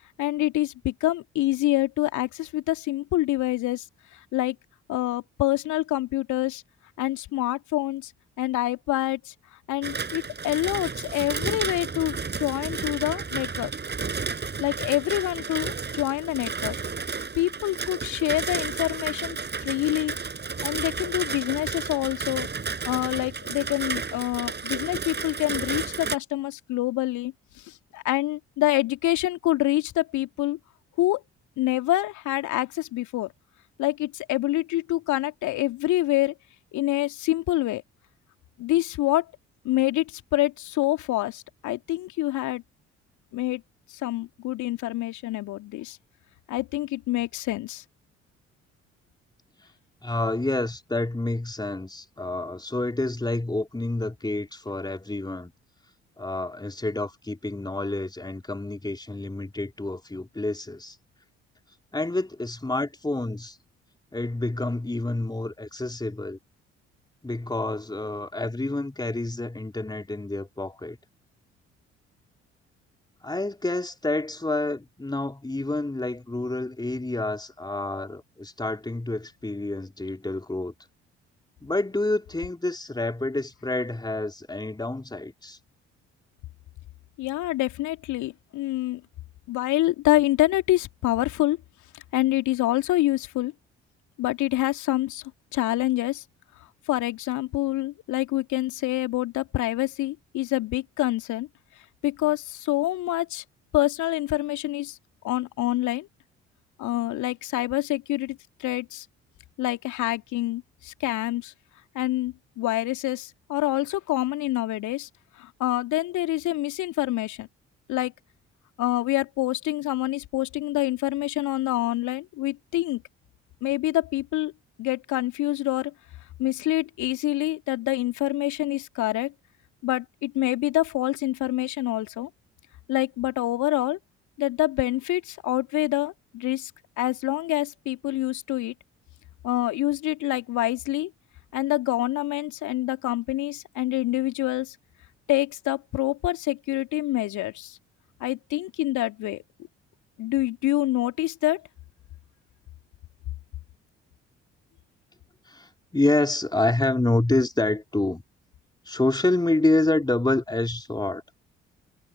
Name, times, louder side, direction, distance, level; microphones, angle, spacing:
voice 1, 0.2-3.8 4.1-4.6 4.9-6.6 7.0-8.1 8.4-9.3 9.7-13.7 14.6-16.7 17.4-20.2 20.6-22.5 22.9-30.6 31.0-31.2 31.6-33.3 33.8-36.3 36.7-37.8 38.6-39.2 39.6-42.6 43.3-43.6 43.9-46.0 46.5-47.8 87.2-89.0 89.5-91.6 91.9-93.5 94.2-95.2 95.5-96.2 96.9-101.5 102.0-103.4 103.7-105.0 105.2-106.1 106.8-109.1 109.6-111.5 111.9-115.1 115.4-117.5 117.9-118.1 118.8-123.0 123.6-124.5 124.8-125.9 126.4-129.3 129.8-132.3 132.9-134.0 134.4-136.7 137.0-138.7 139.4-141.1 141.5-144.8 145.3-147.8 148.2-149.4 150.2-151.6, left 16 dB, 55° left, 2.6 m, -26 dB
sound 1, 9.8-26.2, right 5 dB, 30° right, 7.6 m, -32 dB
voice 2, 50.0-55.5 56.2-61.0 61.9-63.6 64.1-66.4 67.2-71.0 73.2-80.7 81.6-85.6 155.5-158.2 158.9-161.2, left 2 dB, 10° left, 4.3 m, -28 dB
figure-of-eight pair, 45°, 35 cm